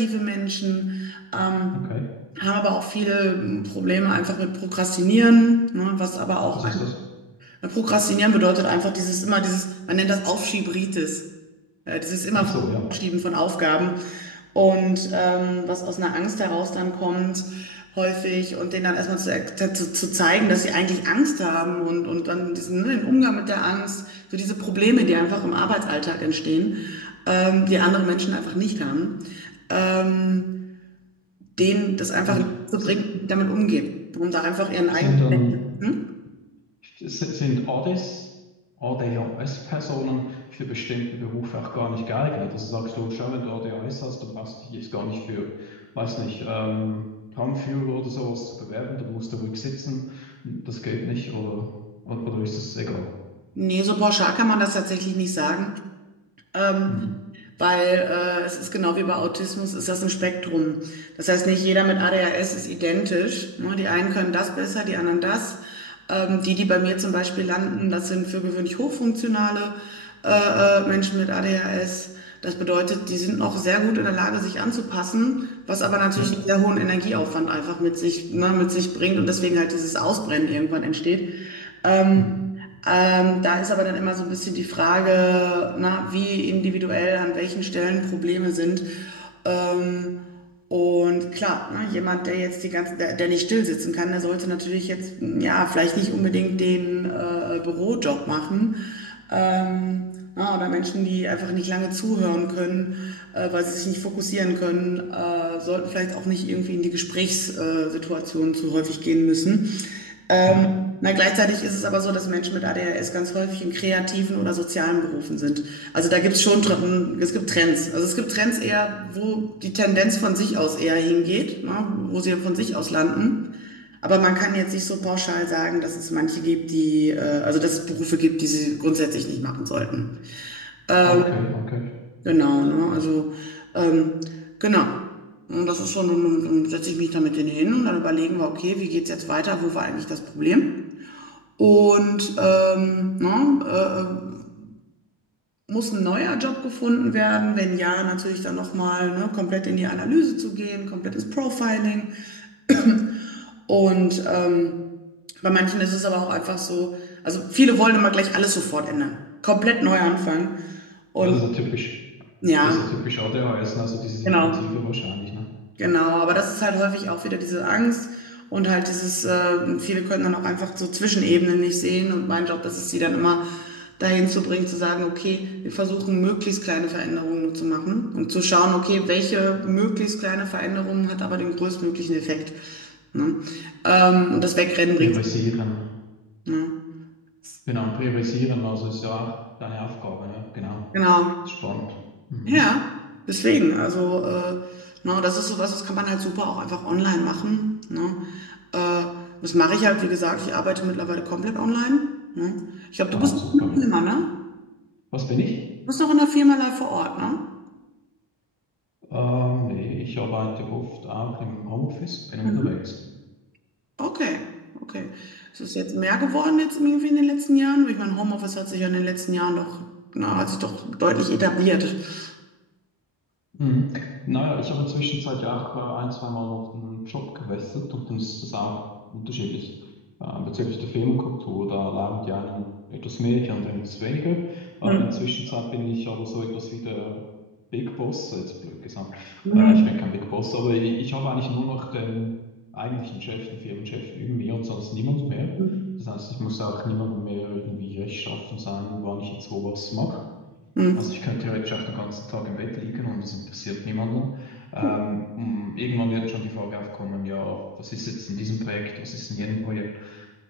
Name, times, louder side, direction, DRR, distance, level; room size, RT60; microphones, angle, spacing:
voice 1, 0.0-1.8 2.4-6.8 7.6-11.2 11.9-12.6 13.0-30.5 31.6-32.4 32.7-35.1 35.5-36.0 53.6-55.8 56.5-56.9 57.6-82.3 82.8-90.1 90.7-100.1 100.4-110.7 111.0-131.2 132.2-134.1 134.6-135.0 135.5-140.7 141.0-144.7 145.7-154.8 155.4-159.2 159.4-160.9 161.1-161.4 162.4-162.8 164.3-164.6 165.8-185.2 186.5-186.8 187.4-187.5 190.9-191.3 192.4-192.9 193.3-199.1 199.4-202.1 202.3-204.3 205.9-207.4 212.4-212.7 214.0-214.4 214.9-219.8 220.1-222.3 234.8-235.1 239.4-239.9 245.6-245.8 250.8-251.0 254.8-254.9, right 1 dB, 20° right, 6 dB, 1.1 m, -22 dB
voice 2, 6.5-6.9 12.3-12.8 32.2-32.4 32.8-32.9 34.9-35.5 36.8-38.3 38.8-47.1 47.3-51.7 52.1-53.1 56.9-57.1 76.2-76.3 82.2-82.3 110.5-110.6 131.0-131.9 161.2-161.9 162.6-165.4 185.0-185.9 187.7-190.8 191.5-192.0 192.3-192.6 203.1-203.8 205.1-205.6 209.1-212.9 215.6-215.7 223.6-228.8 229.1-229.7 230.2-237.2 237.7-242.3 242.7-245.5 246.0-250.2 251.0-260.3, left 2 dB, 35° left, -1 dB, 2.1 m, -27 dB
13.0 x 8.0 x 8.0 m, 1.1 s
wide cardioid pair, 170°, 47 cm